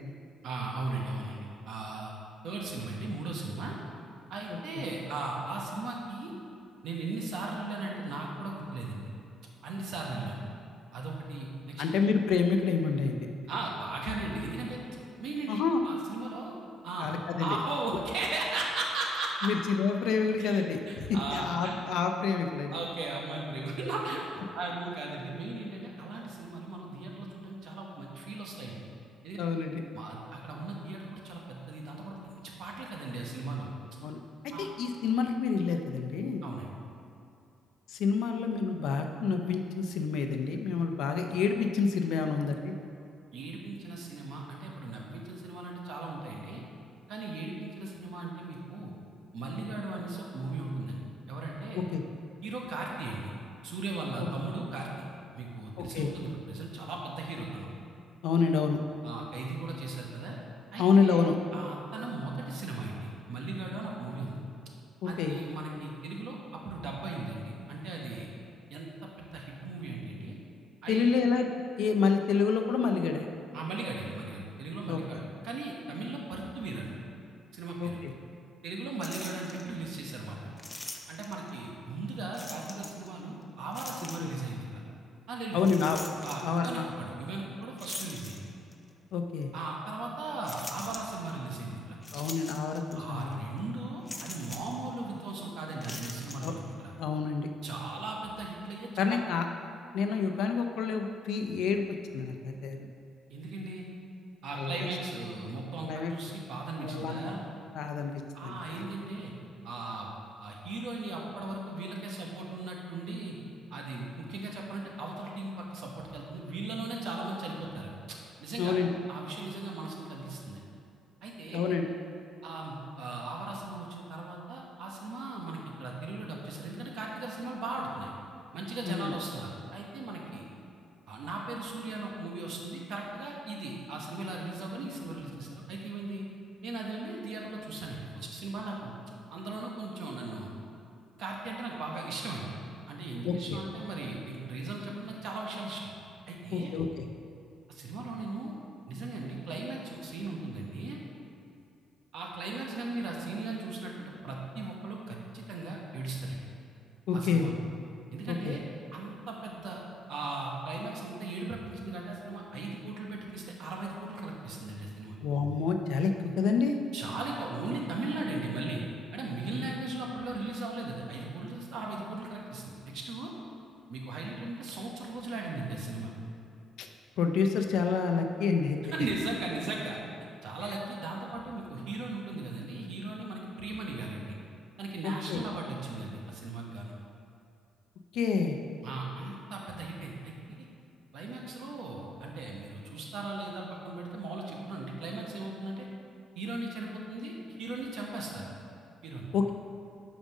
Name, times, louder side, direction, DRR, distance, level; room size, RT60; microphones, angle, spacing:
voice 1, 0.4-2.1 2.4-3.8 4.3-6.3 6.8-9.0 9.6-10.4 10.9-12.0 13.5-14.8 15.2-16.5 16.8-17.1 17.4-19.5 20.4-21.7 22.7-28.8 29.2-29.4 29.9-33.7 34.5-34.7 36.4-36.7 43.3-46.6 47.1-48.9 49.3-51.0 51.3-51.8 52.4-53.3 53.6-54.9 55.3-57.7 59.0-60.4 60.7-61.2 61.5-64.4 65.0-68.3 68.7-70.3 70.8-71.1 73.5-76.9 77.5-78.0 78.6-80.5 81.1-84.8 85.3-85.6 86.2-88.4 89.5-92.2 93.0-96.9 97.6-99.2 100.1-100.2 103.3-103.9 104.4-107.4 108.3-109.3 109.6-110.1 110.4-113.4 113.7-118.7 119.1-120.6 121.2-121.7 122.4-128.1 128.5-130.5 131.1-136.3 136.6-138.9 139.3-140.5 141.2-142.5 142.9-145.9 146.3-146.7 147.7-148.5 148.9-151.0 152.1-156.4 157.1-157.6 158.1-158.6 158.9-159.8 160.1-165.2 166.9-168.8 169.1-173.3 173.9-176.1 178.9-180.0 180.4-184.4 184.8-186.9 188.8-190.7 191.1-195.9 196.3-198.5 199.0-199.3, right 2 dB, 75° right, 0 dB, 1.1 m, -38 dB
voice 2, 4.5-4.8 11.8-13.1 15.5-15.8 17.0-17.6 19.4-22.8 29.4-29.8 34.0-36.4 37.9-42.7 51.7-52.0 55.8-56.1 58.2-58.8 60.8-61.4 65.0-65.4 70.9-71.5 71.8-73.3 74.9-75.0 77.8-78.1 84.2-84.3 85.5-86.0 86.4-86.9 89.1-89.5 92.1-93.4 96.4-96.5 97.0-97.5 99.0-99.4 99.9-101.8 102.1-102.8 104.5-104.9 105.8-106.1 106.8-107.2 107.7-108.8 118.6-118.9 121.5-121.9 128.8-129.1 143.2-143.6 146.5-147.1 157.1-157.5 158.3-158.6 165.2-166.1 166.4-166.8 176.8-176.9 177.2-178.8 185.0-185.4 188.1-188.6 199.3-199.5, left 5 dB, 85° left, 5 dB, 0.5 m, -28 dB
sound 1, 79.0-79.6 80.6-81.5 82.3-83.1 83.7-84.5 85.6-86.7 87.8-88.8 89.4-89.5 90.4-91.3 92.0-93.0 93.2-93.3 94.1-94.8 95.7-96.5, left 2 dB, 15° left, 0.7 m, -43 dB
5.4 x 5.0 x 6.2 m, 2.6 s
cardioid pair, 90°, 0 cm